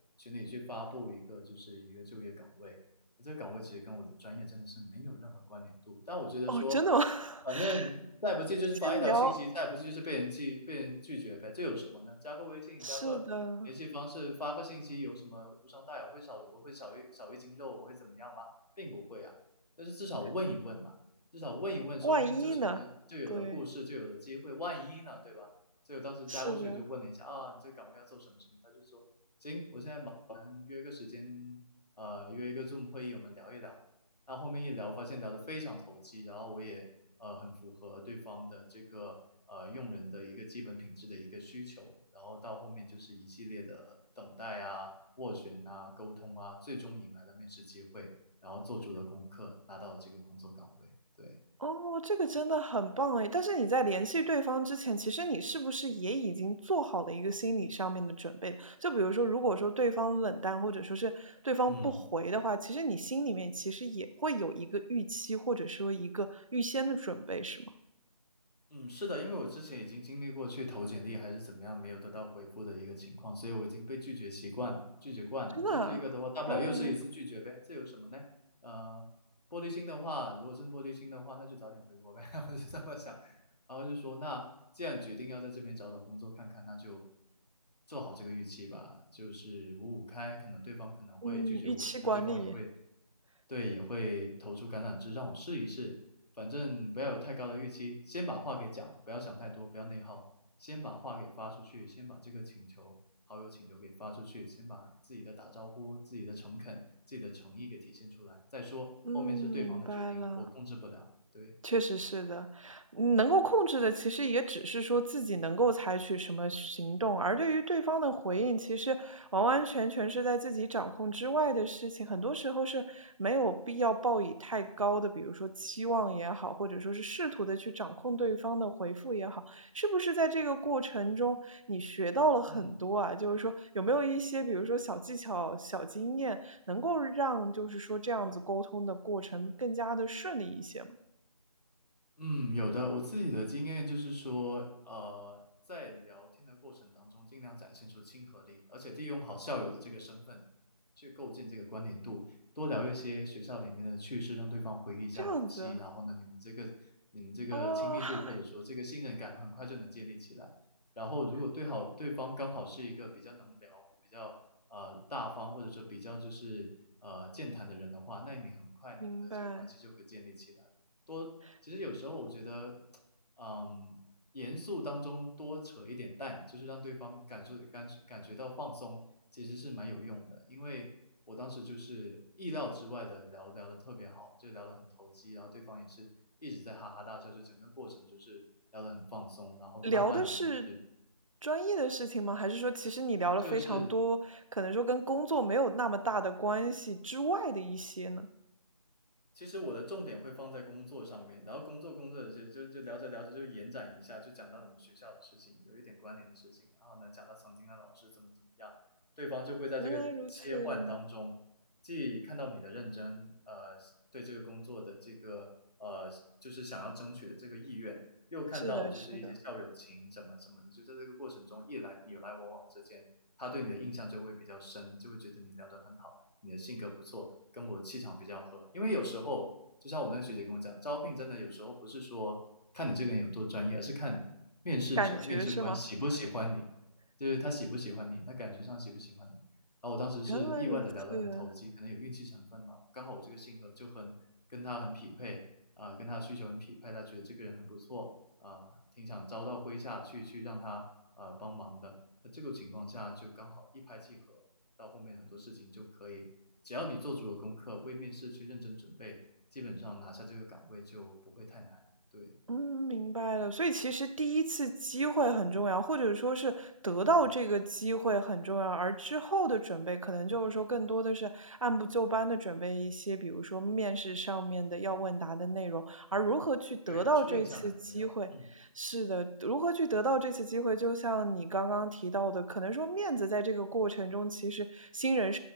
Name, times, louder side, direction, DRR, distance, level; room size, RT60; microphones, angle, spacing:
voice 1, 0.2-2.8 3.2-6.8 7.4-13.2 13.6-18.5 18.8-19.3 19.8-20.9 21.3-25.5 25.9-29.0 29.4-31.6 32.0-33.8 34.3-36.8 37.2-39.2 39.5-44.9 45.2-48.1 48.4-50.9 51.2-51.4 61.7-62.0 68.7-78.2 78.6-79.0 79.5-83.4 83.7-84.4 84.7-87.0 87.9-92.7 93.5-95.9 96.4-100.2 100.6-102.9 103.3-106.8 107.1-108.9 109.1-111.1 111.3-111.5 132.5-132.7 142.2-145.4 145.7-150.4 151.0-152.2 152.6-156.7 157.1-160.5 161.0-163.8 164.1-164.3 164.7-166.7 167.0-170.7 171.1-171.3 171.6-172.8 173.4-174.0 174.3-179.0 179.3-180.9 181.3-186.1 186.4-188.4 188.7-190.8 193.4-193.9 199.4-208.7 209.2-211.3 211.8-215.5 215.8-218.0 218.3-223.0 223.4-226.1 226.4-229.5 229.8-232.4 232.7-234.2 234.6-236.6 237.2-239.4 239.8-244.1 244.5-245.4 245.8-248.1 248.4-250.8 251.2-251.9 252.2-254.4 254.8-256.2 256.6-259.2 259.5-261.8 262.1-262.3 276.9-278.5, left 1 dB, 85° left, 0 dB, 2.1 m, -41 dB
voice 2, 6.5-7.8 8.8-9.3 12.8-13.7 22.0-22.8 23.3-23.6 26.3-26.9 51.6-67.7 75.6-76.0 76.5-76.9 91.2-92.6 109.0-110.5 111.6-141.0 155.2-155.8 157.5-158.3 169.0-169.7 189.8-190.7 191.4-198.3 209.8-210.9 218.6-218.9 219.2-219.4 235.0-235.8 240.3-240.8 241.1-241.5 262.5-285.4, right 3 dB, 55° right, 12 dB, 0.5 m, -32 dB
10.5 x 3.8 x 3.4 m, 0.84 s
figure-of-eight pair, 175°, 20 cm